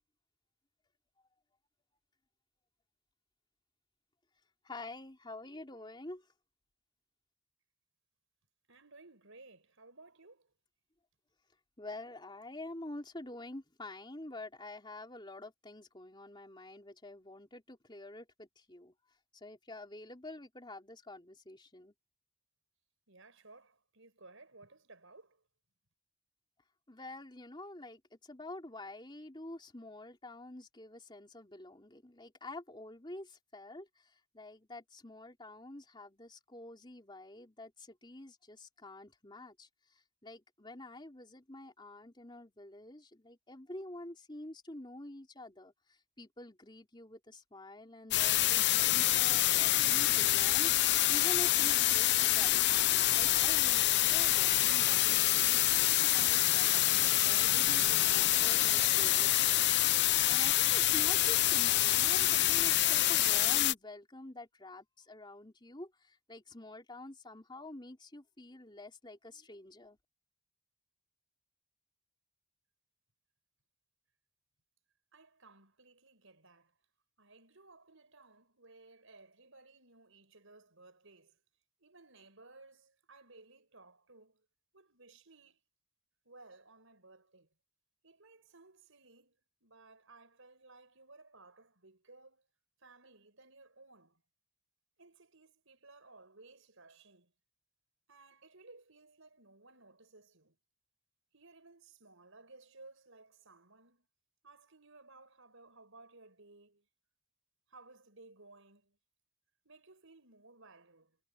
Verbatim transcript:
Hi, how are you doing? I'm doing great. How about you? Well, I am also doing fine, but I have a lot of things going on my mind which I wanted to clear it with you. So if you're available, we could have this conversation. Yeah, sure. Please go ahead. What is it about? Well, you know, like it's about why do small towns give a sense of belonging? Like I have always felt like that small towns have this cozy vibe that cities just can't match. Like when I visit my aunt in her village, like everyone seems to know each other. People greet you with a smile and there's this sense of that you belong even if you live twice. Like I remember walking down the street thinking I was someone who already remembered my favorite street. And I think it's not just convenience, I think it's like a warm welcome that wraps around you. Like small towns somehow makes you feel less like a stranger. I completely get that. I grew up in a town where everybody knew each other's birthdays. Even neighbors I barely talked to would wish me well on my birthday. It might sound silly, but I felt like you were a part of bigger family than your own. In cities, people are always rushing, and it really feels like no one notices you. Here, even smaller gestures like someone asking you about how about, how about your day, how is the day going, make you feel more valued.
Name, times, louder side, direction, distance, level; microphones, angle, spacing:
voice 1, 4.6-6.2 11.8-18.9 19.3-21.9 26.9-39.7 40.2-45.7 46.2-52.7 53.2-70.0, left 2 dB, 20° left, 3.4 m, -48 dB
voice 2, 8.7-10.5 23.1-25.4 75.1-76.7 77.2-81.4 81.8-84.4 84.7-85.6 86.2-87.5 88.0-92.4 92.8-94.2 95.0-97.3 98.1-100.6 101.3-104.1 104.4-106.8 107.7-109.0 109.6-111.2, right 3 dB, 60° right, 5.9 m, -58 dB
sound 1, 48.1-63.7, left 14 dB, 50° left, 0.6 m, -27 dB
head